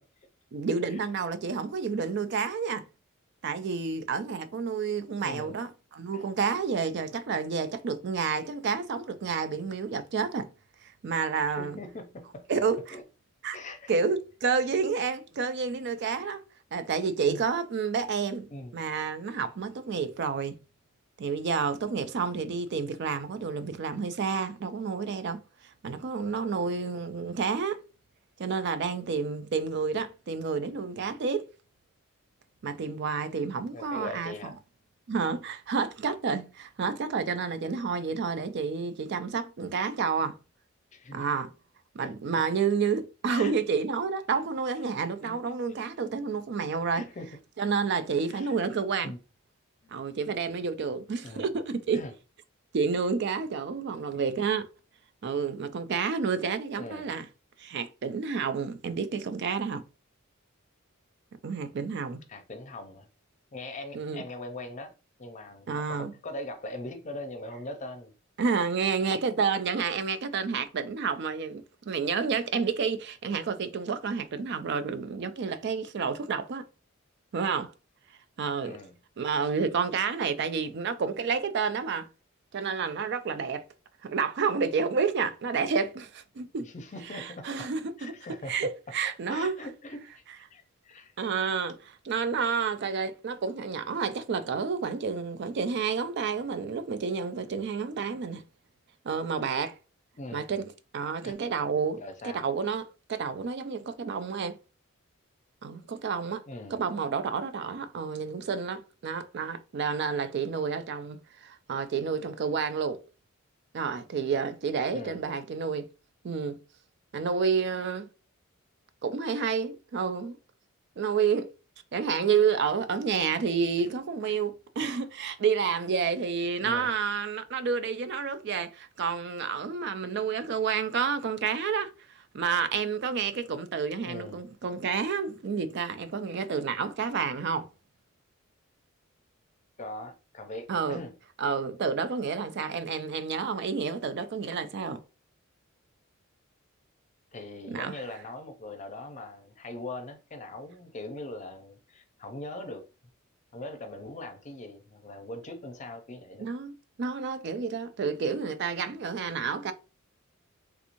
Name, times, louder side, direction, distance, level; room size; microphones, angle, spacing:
voice 1, 0.5-2.9 3.4-10.5 11.0-11.8 12.5-12.8 13.4-13.6 13.9-16.4 16.7-20.6 21.2-25.4 25.8-27.8 28.4-31.5 32.6-34.3 35.1-40.4 41.1-41.5 41.9-47.1 47.6-49.1 49.9-52.1 52.7-54.7 55.2-57.3 57.6-59.8 61.4-62.2 63.9-64.2 65.7-66.1 68.4-76.7 77.3-77.7 78.4-78.8 79.2-82.1 82.5-83.6 84.0-86.7 87.1-88.1 88.5-89.5 91.2-98.4 99.0-99.7 100.3-104.6 105.6-106.4 106.7-113.0 113.7-115.9 116.2-116.6 117.1-118.1 119.0-120.4 121.0-121.5 121.9-131.9 132.3-137.7 140.7-141.0 141.4-145.0 147.7-147.9 156.4-159.7, right 5 dB, 55° right, 0.4 m, -30 dB
voice 2, 5.2-5.6 6.1-6.2 11.5-12.5 12.9-13.0 13.5-13.9 16.2-16.3 17.2-17.4 18.5-18.7 33.7-34.5 40.9-41.3 42.0-42.5 43.3-43.5 45.2-45.4 46.9-47.4 48.3-48.6 49.0-49.2 49.8-50.0 51.2-51.5 51.9-52.1 54.1-54.2 56.8-57.1 62.3-63.1 63.5-64.9 65.2-68.1 78.6-79.0 86.6-87.7 88.0-88.7 89.0-90.2 90.5-91.1 100.1-100.7 101.2-101.3 102.0-102.4 106.5-106.8 114.9-115.2 124.3-124.4 126.6-126.9 134.0-134.4 139.8-141.1 147.3-152.9 153.5-156.5 159.4-159.5, left 2 dB, 35° left, 0.6 m, -41 dB
3.4 x 2.9 x 2.5 m
head